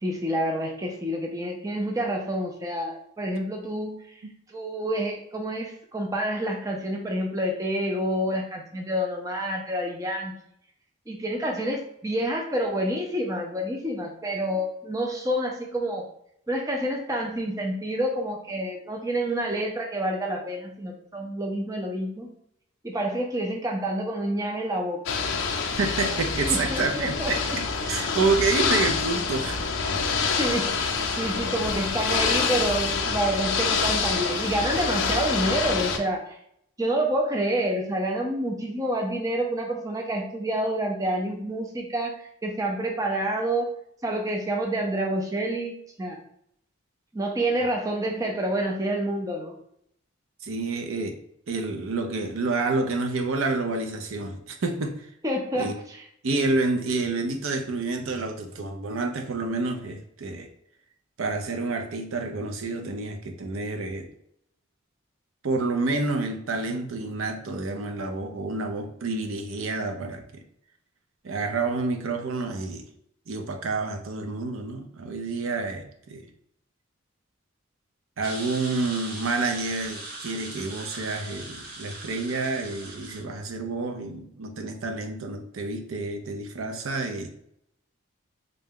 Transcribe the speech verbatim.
Sí, sí, la verdad es que sí, lo que tienes, tienes mucha razón. O sea, por ejemplo, tú, tú eh, ¿cómo es? Comparas las canciones, por ejemplo, de Tego, las canciones de Don Omar, de Daddy Yankee, y tienen canciones viejas, pero buenísimas, buenísimas, pero no son así como unas canciones tan sin sentido, como que no tienen una letra que valga la pena, sino que son lo mismo de lo mismo. Y parece que estuviesen cantando con un ñame en la boca. Exactamente. Como que diste en el punto. Sí, sí, sí, como que están ahí, pero la verdad es que no están tan bien. Y ganan demasiado dinero, o sea, yo no lo puedo creer, o sea, ganan muchísimo más dinero que una persona que ha estudiado durante años música, que se han preparado, o sea, lo que decíamos de Andrea Bocelli, o sea, no tiene razón de ser, pero bueno, así es el mundo, ¿no? Sí, eh, el- lo que, lo, a lo que nos llevó la globalización. Y, y el, ben- y el bendito descubrimiento del autotune. Bueno, antes por lo menos, este, para ser un artista reconocido tenías que tener eh, por lo menos el talento innato, digamos, en la voz, o una voz privilegiada para que agarrabas un micrófono y, y opacabas a todo el mundo, ¿no? Hoy día, este, algún manager quiere que vos seas el- la estrella y, y se vas a hacer vos y no tenés talento, no te viste, te disfraza y,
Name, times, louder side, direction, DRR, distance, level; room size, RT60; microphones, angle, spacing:
voice 1, 0.0-4.0 4.5-10.3 11.1-16.0 16.5-22.3 22.8-25.0 26.1-26.2 26.5-27.6 30.4-36.4 36.8-43.7 44.0-46.2 47.1-49.5 55.2-56.0, right 1 dB, 15° right, 1 dB, 0.4 m, -28 dB
Ocean / Boat Water vehicle, 25.1-36.0, left 5 dB, 65° left, 0.5 m, -26 dB
voice 2, 25.8-29.6 30.1-30.2 50.4-51.2 51.5-55.0 55.6-55.7 56.2-60.5 61.2-64.1 65.4-70.2 71.2-72.8 73.3-76.3 78.2-87.3, right 3 dB, 80° right, 6 dB, 0.5 m, -29 dB
Opening A Fizzy Can, 78.2-83.2, right 2 dB, 45° right, 0.9 m, -40 dB
3.8 x 2.2 x 3.6 m, 0.71 s
head